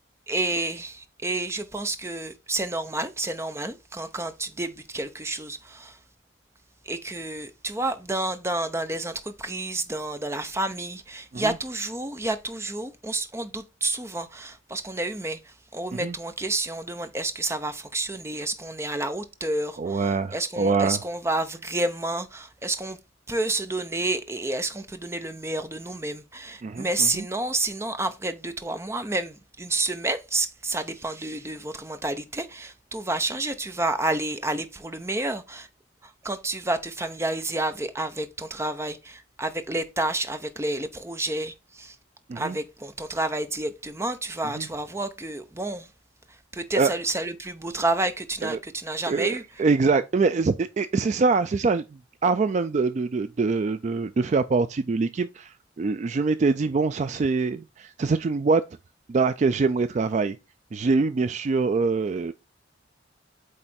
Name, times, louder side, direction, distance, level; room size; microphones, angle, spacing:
voice 1, 0.3-6.0 6.8-23.0 23.3-35.7 36.0-42.0 42.3-45.9 46.5-49.4, right 2 dB, 15° right, 0.7 m, -30 dB
voice 2, 19.8-21.0 26.6-27.2 42.3-42.6 44.5-44.7 46.7-46.9 48.4-48.6 49.1-51.8 52.2-58.6 59.1-60.4 60.7-62.3, right 4 dB, 40° right, 0.3 m, -24 dB
8.5 x 3.3 x 4.3 m
head